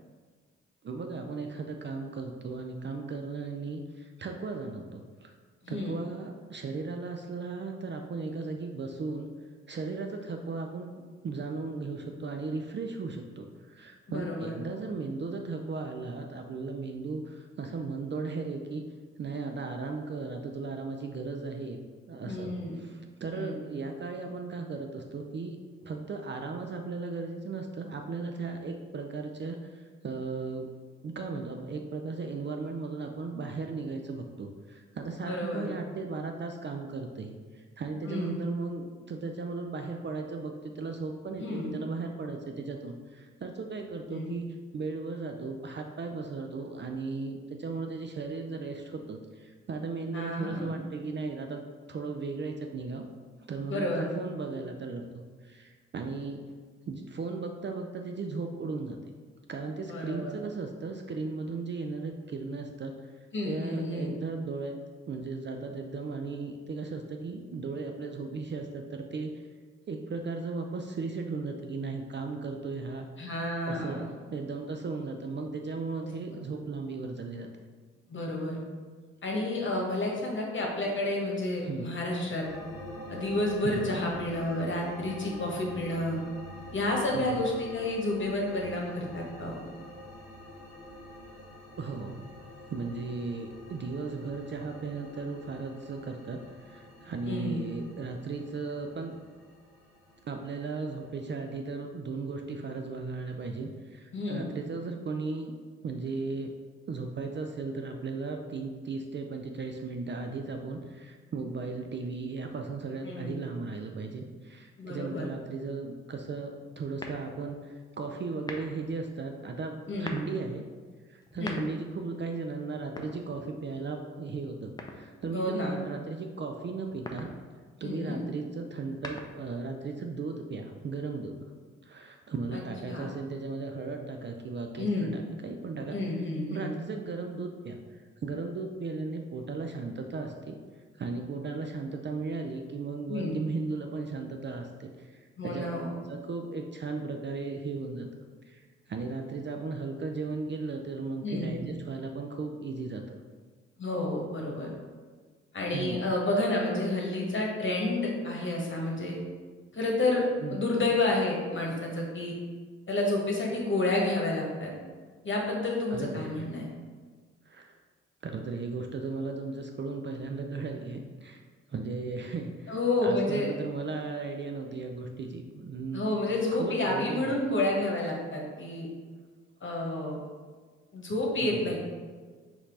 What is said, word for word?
बघा आपण एखादं काम करतो आणि काम करण्याने थकवा जाणवतो. थकवा शरीराला असला तर आपण एका जागी बसून शरीराचा थकवा आपण जाणून घेऊ शकतो आणि रिफ्रेश होऊ शकतो. पण बरोबर. एकदा जर मेंदूचा थकवा आला तर आपल्याला मेंदू असं म्हणतो डायरेक्ट की नाही आता आराम कर, आता तुला आरामाची गरज आहे असं. हं, तर हं. या काळी आपण काय करत असतो की फक्त आरामच आपल्याला गरजेचं नसतं, आपल्याला त्या एक प्रकारच्या अ, काय म्हणतो आपण एक प्रकारच्या एन्व्हायर्नमेंटमधून आपण बाहेर निघायचं बघतो. आता सारखं कोणी बरोबर. आठ ते बारा तास काम करतंय आणि त्याच्यानंतर हं, मग तो त्याच्यामधून बाहेर पडायचं बघतोय, त्याला झोप पण येते, त्याला हं, बाहेर पडायचं आहे त्याच्यातून. तर तो काय करतो हं. की बेडवर जातो, हात पसरतो आणि त्याच्यामुळे त्याचे शरीर तर रेस्ट होतंच. पण आता मेंदूला हां, थोडंसं हां. वाटतं की नाही आता थोडं वेगळ्या ह्याच्यात निघावं, तर मग तो बरोबर. फोन बघायला तर करतो आणि फोन बघता बघता त्याची झोप उडून जाते. कारण ते स्क्रीनचं बरोबर. कसं असतं, स्क्रीनमधून जे येणाऱ्या किरणं असतात हं, त्या हं, हं. एकदा डोळ्यात म्हणजे जातात एकदम आणि ते कसं असतं की डोळे आपल्या झोपीचे असतात, तर ते एक प्रकारचं वापस रिसेट होऊन जातं की नाही काम करतोय हा, असं हां. एकदम तसं होऊन जातं. मग त्याच्यामुळं ते झोप लांबीवर चालली जाते. बरोबर. आणि अ, मला एक सांगा, की आपल्याकडे म्हणजे हं. महाराष्ट्रात दिवसभर चहा पिणं, रात्रीची कॉफी पिणं, ह्या सगळ्या हं. गोष्टी काही झोपेवर परिणाम करतात का हो? हो. म्हणजे दिवसभर चहा पिणं तर फारच करतात हं. आणि रात्रीचं पण आपल्याला झोपेच्या आधी तर दोन गोष्टी फारच बघायला पाहिजे. हं. रात्रीचं जर कोणी म्हणजे झोपायचं असेल तर आपल्याला ती तीस ते पंचेचाळीस मिनिटं आधीच आपण मोबाईल, टीव्ही यापासून सगळ्यात आधी हं. लांब राहिलं पाहिजे. त्याच्यानंतर बरोबर. रात्रीचं कसं थोडंसं आपण कॉफी वगैरे हे जे असतात, आता हं, थंडी आहे, तर हं. थंडीची खूप काही जणांना रात्रीची कॉफी प्यायला हे होतं. तर मी हो तर ना. म्हणेन रात्रीची कॉफी न पिता तुम्ही हं. रात्रीचं थंड अ, रात्रीचं दूध प्या, गरम दूध. तुम्हाला टाकायचं अच्छा. असेल त्याच्यामध्ये हळद टाका किंवा केसर हं. टाका, काही पण टाका. हं, हं, पण हं. रात्रीचं गरम दूध प्या. गरम दूध प्यायल्याने पोटाला शांतता असते आणि पोटाला शांतता मिळाली की मग वरती हं. मेंदूला पण शांतता असते. हो ना, त्याच्यामुळे हो. त्याचा खूप एक छान प्रकारे हे होऊन जातं आणि रात्रीचं आपण हलकं जेवण केलं तर मग ते हं. डायजेस्ट व्हायला पण खूप ईझी जातं. हो, बरोबर. आणि अ, हं. बघा ना, म्हणजे हल्लीचा ट्रेंड आहे असा म्हणजे खरं तर हं. दुर्दैव आहे माणसाचं, की त्याला झोपेसाठी गोळ्या घ्याव्या लागतात. याबद्दल तुमचं अरे काय बापरे! म्हणणं आहे? खरं तर ही गोष्ट तर मला तुमच्याचकडून पहिल्यांदा कळाली आहे. म्हणजे हो, म्हणजे आजपर्यंत तर मला आयडिया नव्हती या गोष्टीची. हो, म्हणजे अं, झोप खूपच यावी वाईट म्हणून गोळ्या घ्याव्या लागतात, की अ, झोप येत नाही.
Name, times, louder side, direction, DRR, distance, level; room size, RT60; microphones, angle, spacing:
voice 1, 0.8-5.3 5.7-9.3 9.7-10.9 11.2-18.8 19.2-21.8 22.1-25.6 25.8-30.7 31.0-44.5 44.7-51.6 51.9-53.1 53.5-56.5 56.9-59.0 59.5-63.1 63.4-64.8 65.1-69.4 69.9-73.1 73.7-77.5 81.6-81.9 83.6-83.9 87.1-87.4 91.8-92.3 92.7-99.2 100.2-105.5 105.8-106.6 106.9-120.7 121.1-127.3 127.8-131.4 131.8-136.0 136.5-140.6 141.0-145.6 146.1-148.1 148.5-153.2 155.7-156.0 160.4-160.6 165.9-166.5 167.4-167.8 168.2-172.8 173.0-176.1 176.5-177.5 181.4-181.7, right 4 dB, 35° right, 4 dB, 0.5 m, -36 dB
voice 2, 14.1-14.6 22.2-22.8 23.3-23.5 35.2-35.7 38.1-38.4 41.4-41.7 44.1-44.3 50.1-50.8 53.7-54.1 59.8-60.4 63.3-64.1 73.2-74.0 76.0-76.1 78.1-78.6 79.2-82.4 83.1-86.2 86.7-89.6 97.3-97.6 104.1-104.5 113.0-113.3 114.8-115.3 119.9-120.1 121.4-121.6 125.3-125.8 127.8-128.2 132.5-133.1 134.8-135.2 135.9-136.7 143.1-143.3 145.4-145.9 151.2-151.5 153.8-154.7 155.5-159.1 159.7-160.2 160.5-162.3 162.9-164.7 165.2-166.7 172.7-173.5 175.9-178.9 179.6-180.2 180.9-181.8, left 2 dB, 40° left, -1 dB, 1.3 m, -30 dB
sound 1, 82.4-101.6, left 1 dB, 80° left, 1.0 m, -47 dB
sound 2, 117.0-117.6 118.4-118.9 119.8-120.4 121.2-122.0 122.8-123.7 124.8-125.4 126.8-127.4 128.7-129.6, left 2 dB, 15° left, 0.6 m, -42 dB
4.3 x 2.8 x 3.8 m, 1.5 s
hypercardioid pair, 45°, 31 cm